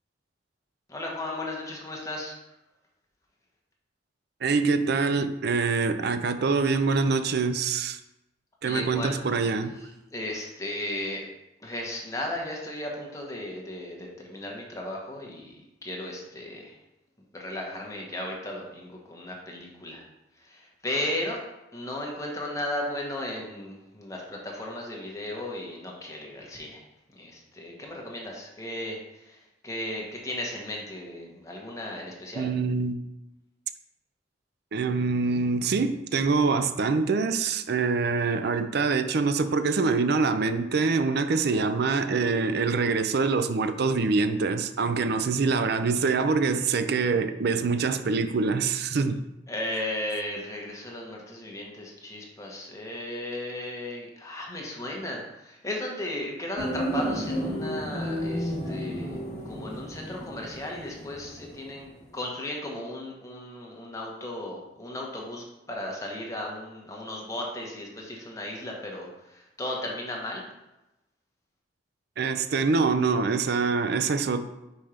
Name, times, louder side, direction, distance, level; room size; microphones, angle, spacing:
voice 1, 0.9-2.3 8.6-9.2 10.1-11.2 11.6-15.6 15.8-16.7 17.4-20.0 20.5-21.4 21.7-26.8 27.1-29.0 29.6-32.5 49.5-59.2 59.5-69.1 69.6-70.4, left 1 dB, 20° left, 1.3 m, -35 dB
voice 2, 4.4-8.0 8.6-9.8 32.3-33.1 34.7-49.2 72.2-74.4, right 4 dB, 60° right, 0.5 m, -25 dB
sound 1, 56.6-61.9 62.2-62.3, equal, 35° left, 1.6 m, -32 dB
5.5 x 4.5 x 5.0 m
head